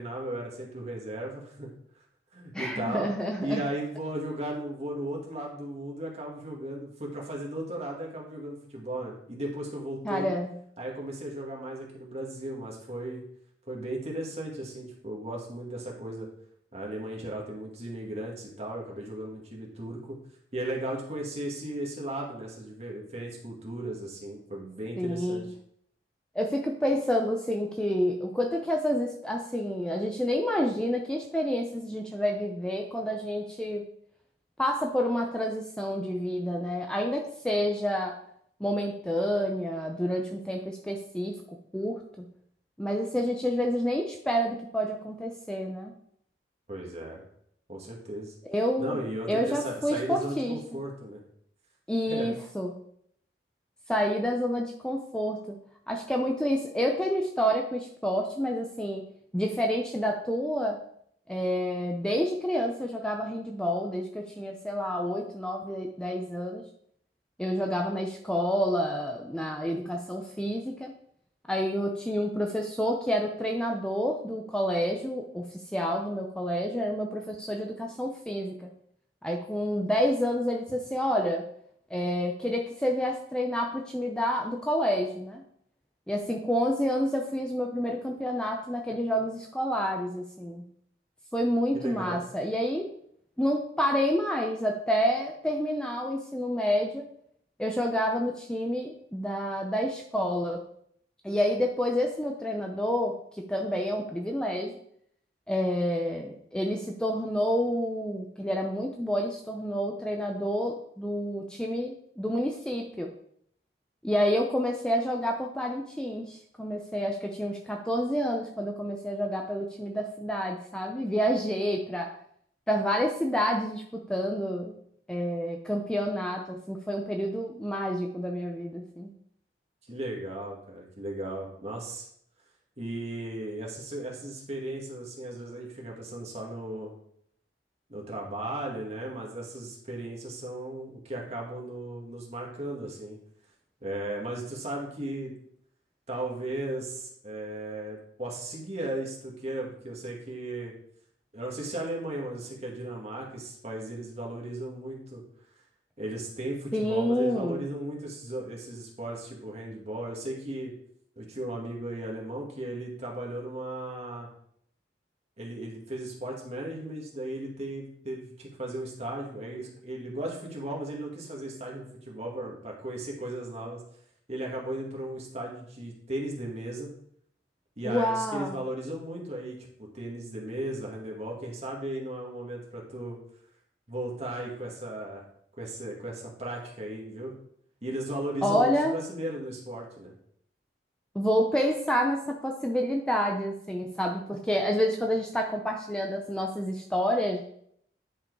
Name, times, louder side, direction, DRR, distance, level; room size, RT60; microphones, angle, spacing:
voice 1, 0.0-2.0 2.3-3.1 3.4-10.3 10.8-13.2 13.7-16.3 16.7-20.2 20.5-25.5 46.7-47.2 47.7-48.3 48.8-51.2 52.1-52.3 91.7-92.2 129.9-132.1 132.8-136.9 137.9-143.2 143.8-145.3 146.1-150.7 151.3-155.2 156.0-160.7 161.2-164.3 165.4-173.8 174.3-176.9 177.8-183.2 183.9-185.3 185.6-187.3 187.8-190.1, right 1 dB, 35° right, -1 dB, 2.1 m, -36 dB
voice 2, 2.5-3.6 10.0-10.5 25.0-25.4 26.3-33.8 34.6-38.2 38.6-41.3 41.7-42.3 42.8-45.9 48.4-49.0 49.3-50.6 51.9-52.8 53.9-55.6 55.9-59.0 59.3-60.8 61.3-66.6 67.4-70.9 71.5-78.7 79.2-81.5 81.9-85.4 86.1-90.6 91.3-92.9 93.4-97.0 97.6-100.6 101.2-103.2 103.5-104.7 105.5-113.1 114.0-122.1 122.7-124.7 125.1-129.1 156.7-157.6 177.8-178.6 188.4-189.0 191.1-197.4, equal, 5° left, 1 dB, 0.6 m, -29 dB
10.0 x 4.7 x 4.7 m, 0.67 s
head